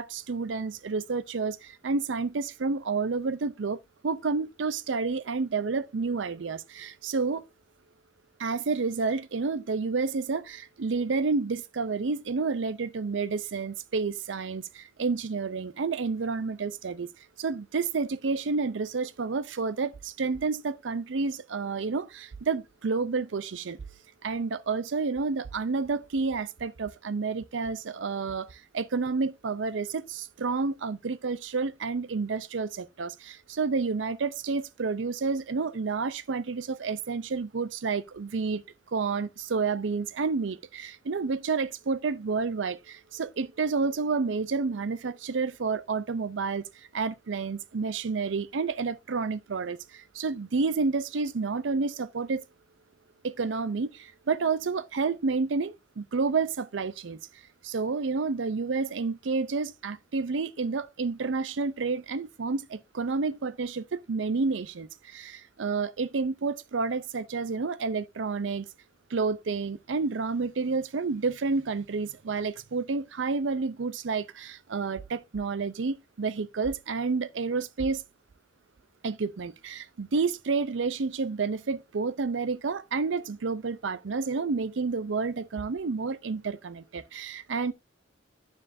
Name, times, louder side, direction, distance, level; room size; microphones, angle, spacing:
voice 1, 0.0-3.8 4.0-7.5 8.4-23.8 24.2-52.4 53.2-68.7 69.1-78.0 79.0-87.7, right 4 dB, 90° right, 0.6 m, -30 dB
9.8 x 7.2 x 2.6 m
head